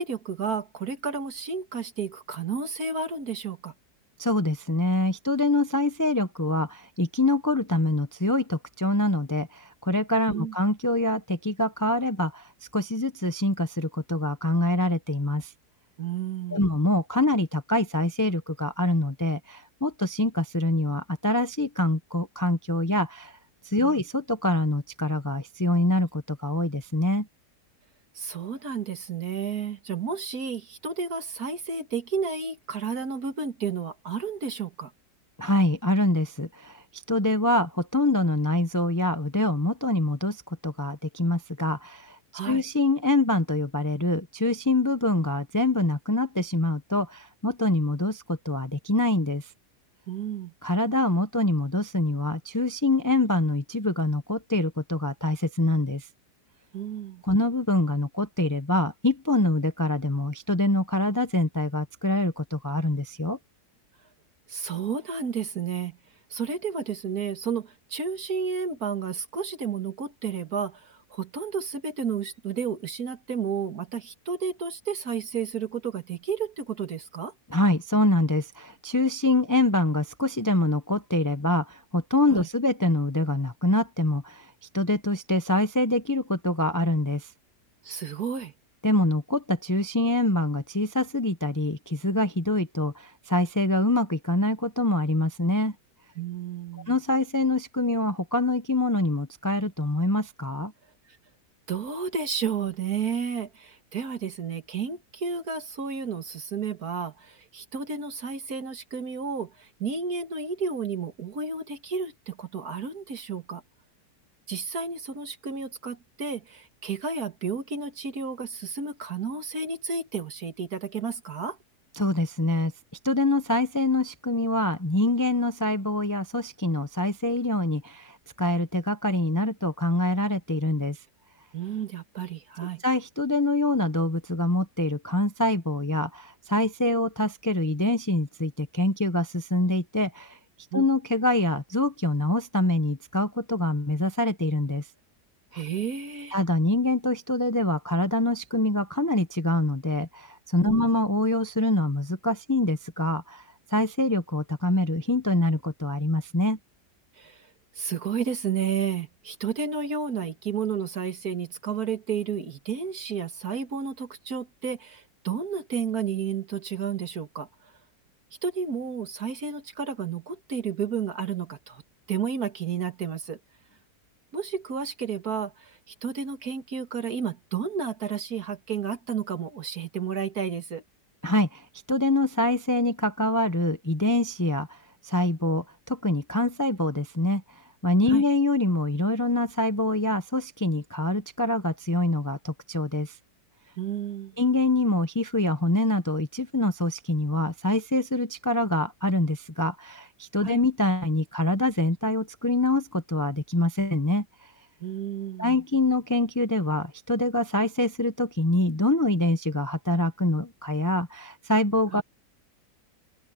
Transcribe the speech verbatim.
力がこれからも進化していく可能性はあるんでしょうか？そうですね。人手の再生力は生き残るための強い特徴なので、これからもうん、環境や敵が変われば少しずつ進化することが考えられています。うーん、でももうかなり高い再生力があるので、もっと進化するには新しい環境環境や強い外からの力が必要になることが多いですね。そうなんですね。じゃあもし人手が再生できない体の部分っていうのはあるんでしょうか？はい、あるんです。人手はほとんどの内臓や腕を元に戻すことができますが、中はい。心円盤と呼ばれる中心部分が全部なくなってしまうと、元に戻すことはできないんです。うん、体を元に戻すには中心円盤の一部が残っていることが大切なんです。うん。この部分が残っていれば、一本の腕からでも人手の体全体が作られることがあるんですよ。そうなんですね。それではですね、その中心円盤が少しでも残ってれば、ほとんど全てのうし腕を失っても、また人手として再生することができるってことですか？はい、そうなんです。中心円盤が少しでも残っていれば、ほとんどはい。すべての腕がなくなっても、人手として再生できることがあるんです。すごい。でも残った中心円盤が小さすぎたり、傷がひどいと再生がうまくいかないこともありますね。うーこん。の再生の仕組みは他の生き物にも使えると思いますか？どうでしょうね。ではですね、研究がそういうのを進めば、人手の再生の仕組みを人間の医療にも応用できるってことあるんでしょうか？実際にその仕組みを使って、怪我や病気の治療が進む可能性について教えていただけますか？そうですね。人手の再生の仕組みは人間の細胞や組織の再生医療に使える手がかりになると考えられているんです。うん、やっぱり、はい。実際人手のような動物が持っている幹細胞や再生を助ける遺伝子について研究が進んでいて、人の怪我や臓器を治すために使うことが目指されているんです。へえ。ただ人間と人手では体の仕組みがかなり違うので、そのまうん。ま応用するのは難しいんですが、再生力を高めるヒントになることはありますね。すごいですね。人手のような生き物の再生に使われている遺伝子や細胞の特徴って、どんな点が人間と違うんでしょうか？人にも再生の力が残っている部分があるのか、とっても今気になってます。もし詳しければ、人手の研究から今どんな新しい発見があったのかも教えてもらいたいです。はい、人手の再生に関わる遺伝子や細胞、特に幹細胞ですね。まあ、人はい。間よりもいろいろな細胞や組織に変わる力が強いのが特徴です。うーん。人間にも皮膚や骨など一部の組織には再生する力があるんですが、人手はい。みたいに体全体を作り直すことはできませんね。うーん。最近の研究では人手が再生するときにどの遺伝子が働くのかや細胞が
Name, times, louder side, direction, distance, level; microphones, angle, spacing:
voice 1, 0.0-3.7 10.3-10.5 16.0-16.6 23.8-24.0 28.2-34.9 42.3-42.6 50.1-50.5 56.7-57.2 64.5-66.0 66.3-77.3 82.3-82.5 87.8-88.5 96.2-96.9 101.7-113.6 114.5-121.6 131.5-132.8 140.7-140.9 145.5-146.4 150.6-150.8 157.2-157.5 157.8-167.5 168.4-171.8 172.1-173.4 174.3-180.8 188.1-188.3 193.8-194.3 200.4-200.6 204.8-205.6 211.9-212.0, right 6 dB, 60° right, 2.3 m, -31 dB
voice 2, 4.2-12.4 12.7-15.5 16.5-23.3 23.6-27.3 35.4-42.2 42.5-49.5 50.6-56.1 57.2-63.4 77.5-87.3 88.8-95.7 96.9-100.7 122.0-122.7 123.0-131.0 132.8-140.4 140.7-144.8 145.5-145.6 146.3-153.4 153.7-156.6 181.2-184.8 185.0-187.4 187.8-193.2 194.4-204.2 205.4-212.0, left 2 dB, 20° left, 0.6 m, -25 dB
omnidirectional pair, 1.8 m